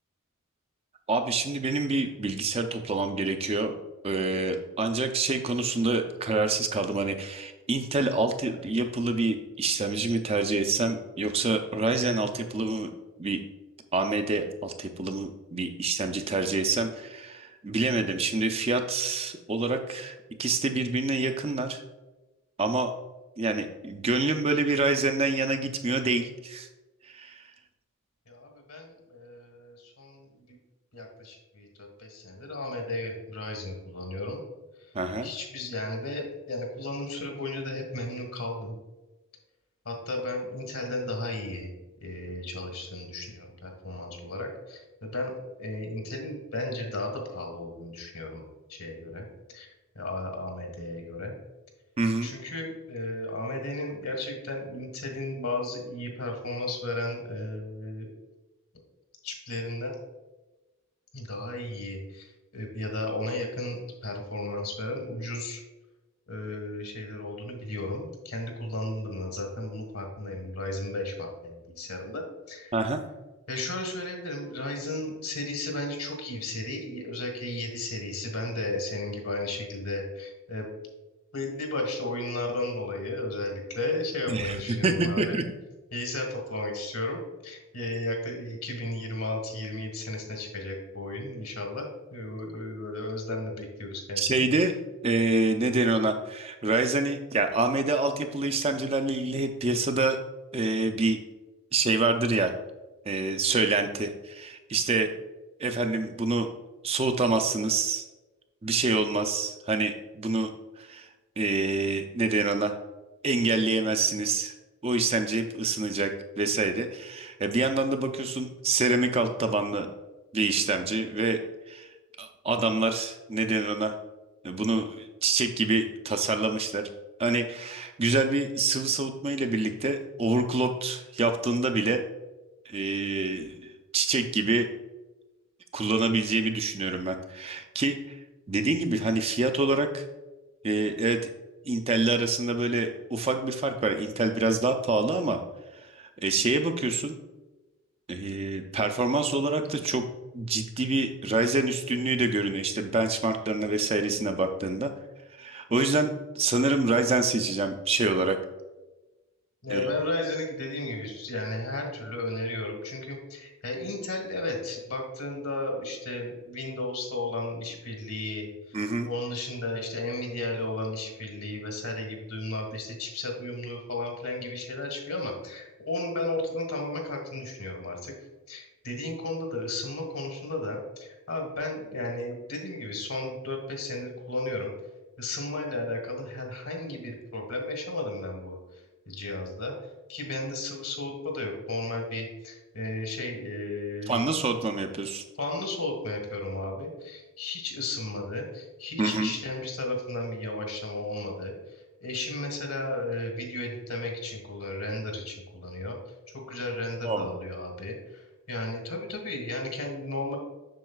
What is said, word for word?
Abi şimdi benim bir bilgisayar toplamam gerekiyor. Ee, ancak şey konusunda kararsız kaldım. Hani Intel altyapılı bir işlemci mi tercih etsem yoksa Ryzen altyapılı mı bir A M D altyapılı mı bir işlemci tercih etsem bilemedim. Şimdi fiyat olarak ikisi de birbirine yakınlar. Ama yani gönlüm böyle bir Ryzen'den yana gitmiyor değil. Ya abi ben eee, son bir, yaklaşık bir dört beş senedir A M D Ryzen kullanıyorum. Aha. Hiçbir yani ve yani kullandığım süre boyunca da hep memnun kaldım. Hatta ben Intel'den daha iyi eee, çalıştığını düşünüyorum performans olarak. Ve ben eee, Intel'in bence daha da pahalı olduğunu düşünüyorum şeye göre, A- AMD'ye göre. Hı hı. Çünkü eee A M D'nin gerçekten Intel'in bazı iyi performans veren eee çiplerinden daha iyi e, ya da ona yakın performans veren ucuz e, şeyler olduğunu biliyorum. Kendi kullandığımda zaten bunun farkındayım. Ryzen beş var benim bilgisayarımda. Aha. E şöyle söyleyebilirim. Ryzen serisi bence çok iyi bir seri. Özellikle yedi serisi. Ben de senin gibi aynı şekilde e, belli başlı oyunlardan dolayı özellikle şey yapmayı düşünüyorum abi. Bilgisayar toplamak istiyorum. E, yaklaşık iki bin yirmi altı yirmi yedi senesine çıkacak bu oyun inşallah. E, Böyle özlemle bekliyoruz kendisini. Şeyde eee ne denir ona? Ryzen'i ya A M D altyapılı işlemcilerle ilgili hep piyasada eee, bir şey vardır ya, eee, söylenti. İşte efendim bunu soğutamazsınız. Bir şey olmaz. Hani bunu eee ne denir ona? Engelleyemezsiniz. O işlemci hep ısınacak vesaire. Ya bir yandan da bakıyorsun seramik alt tabanlı bir işlemci ve adamlar ne denir ona? Bunu çiçek gibi tasarlamışlar. Hani güzel bir sıvı soğutma ile birlikte overclocked yaptığında bile e, çiçek gibi kullanabileceğimi düşünüyorum ben. Ki dediğin gibi hani fiyat olarak e, evet Intel'le arasında böyle ufak bir fark var. Intel biraz daha pahalı ama e, şeye bakıyorsun, e, performans olarak da çok ciddi bir Ryzen üstünlüğü de görünüyor işte benchmarklarına vesairesine baktığında. O yüzden sanırım Ryzen seçeceğim şey olarak. Ya ben E, Ryzen'i dediğim gibi yani her türlü öneriyorum. Çünkü ya Intel evet baktığında işte Windows'la olan işbirliği, hı hı, onun dışında işte Nvidia ile olan işbirliği vesaire gibi durumlarda işte chipset uyumluluğu falan filan gibi şeyler çıkıyor ama onun ben ortadan tamamen kalktığını düşünüyorum artık. Dediğin konuda da ısınma konusunda da abi ben yani dediğim gibi son dört beş senedir kullanıyorum. Isınmayla alakalı herhangi bir problem yaşamadım ben bu cihazda. Ki bende sıvı soğutma da yok. Normal bir e, şey e, fanlı soğutma mı yapıyorsun? fanlı soğutma yapıyorum abi. Hiç ısınmadı. Hı Hiç hı, işlemci tarafından bir yavaşlama olmadı. Eşim mesela e, video editlemek için kullanıyor, render için kullanıyor. Çok güzel render da Allah. alıyor abi. Yani tabii tabii yani kendi normal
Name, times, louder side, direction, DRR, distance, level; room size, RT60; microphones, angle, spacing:
voice 1, 1.1-3.7 4.0-12.9 13.2-13.4 13.9-21.8 22.6-22.9 23.4-26.7 27.0-27.4 34.9-35.3 52.0-52.3 72.7-73.0 84.3-85.4 94.2-94.7 95.0-100.2 100.5-101.2 101.7-102.5 103.1-105.1 105.6-106.5 106.8-108.0 108.6-110.5 110.8-111.1 111.4-112.8 113.2-114.5 114.8-116.1 116.4-119.9 120.3-121.4 121.7-121.9 122.2-123.9 124.4-126.8 127.2-132.0 132.7-134.7 135.7-138.2 138.5-140.1 140.6-141.3 141.6-145.4 145.7-147.2 148.1-150.1 150.3-154.9 155.3-158.4 159.7-159.9 168.7-169.1 194.1-195.2 199.0-199.3 207.0-207.3, right 3 dB, 25° right, 7 dB, 0.5 m, -27 dB
voice 2, 28.3-30.6 30.9-34.4 35.2-38.7 39.8-41.7 42.0-48.4 48.7-49.3 49.5-49.7 49.9-51.3 52.2-58.1 59.2-60.0 61.1-65.6 66.3-72.8 73.5-80.7 81.3-85.4 85.9-94.5 159.6-168.8 169.1-178.1 178.5-184.7 185.2-194.2 195.4-206.0 206.3-210.4, left 2 dB, 80° left, 1 dB, 1.5 m, -34 dB
7.6 x 6.4 x 2.4 m, 1.1 s
head